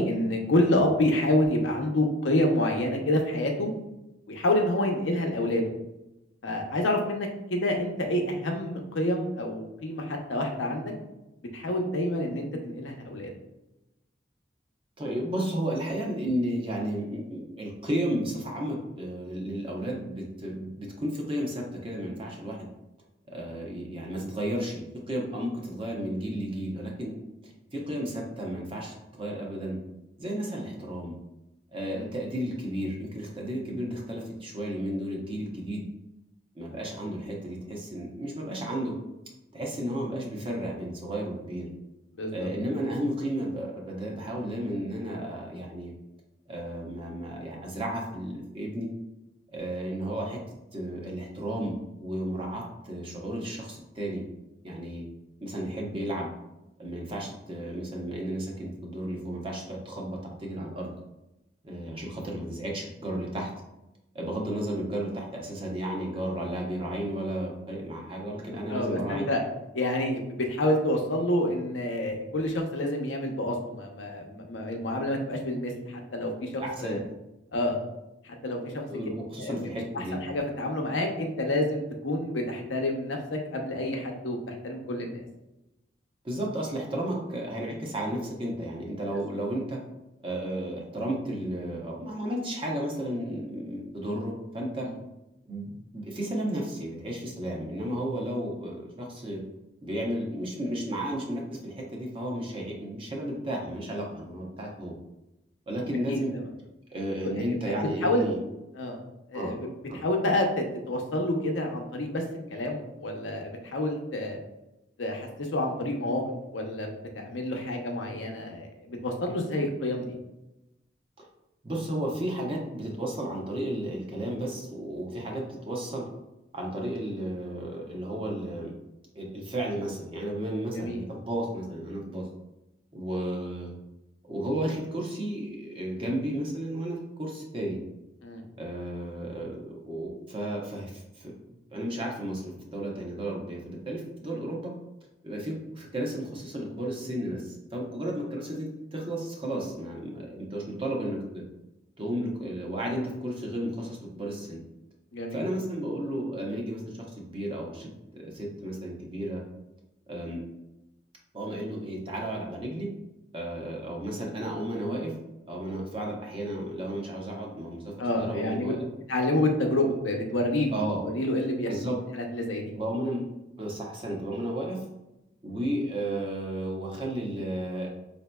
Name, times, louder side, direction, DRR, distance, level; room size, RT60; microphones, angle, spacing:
voice 1, 0.0-3.7 4.3-5.7 6.4-10.9 11.5-13.3 31.9-32.1 42.1-42.5 68.7-69.4 69.7-77.0 77.5-77.8 78.2-78.8 79.4-79.7 79.9-85.2 94.8-94.9 106.1-106.4 107.7-107.8 108.0-108.2 108.7-109.0 109.3-109.7 109.9-112.2 112.5-114.4 115.0-116.2 116.5-120.1 130.7-131.0 138.2-138.4 155.1-155.4 168.0-168.7 169.1-170.7 171.1-171.7 172.2-172.7, left 1 dB, 85° left, 2 dB, 0.7 m, -28 dB
voice 2, 15.0-22.7 23.3-27.1 27.7-29.8 30.2-31.1 31.7-35.8 36.5-38.9 39.5-41.7 42.3-45.9 46.5-48.9 49.5-50.4 50.7-54.2 54.6-55.0 55.4-56.3 56.8-60.9 61.6-63.5 64.1-69.3 76.6-77.0 78.9-80.2 86.2-89.8 90.2-94.9 95.5-99.4 99.8-104.9 105.7-106.3 106.9-108.4 109.3-109.5 109.9-110.0 121.6-126.0 126.5-128.7 129.2-132.3 132.9-133.7 134.2-137.8 138.6-141.3 141.7-144.7 145.2-151.4 152.0-154.6 155.3-159.4 160.1-160.4 161.3-162.9 163.3-165.1 165.5-168.9 170.7-171.0 171.7-172.0 172.7-173.2 173.6-174.8 175.4-177.9, right 1 dB, 30° right, -1 dB, 0.7 m, -33 dB
5.2 x 2.7 x 2.2 m, 0.93 s
head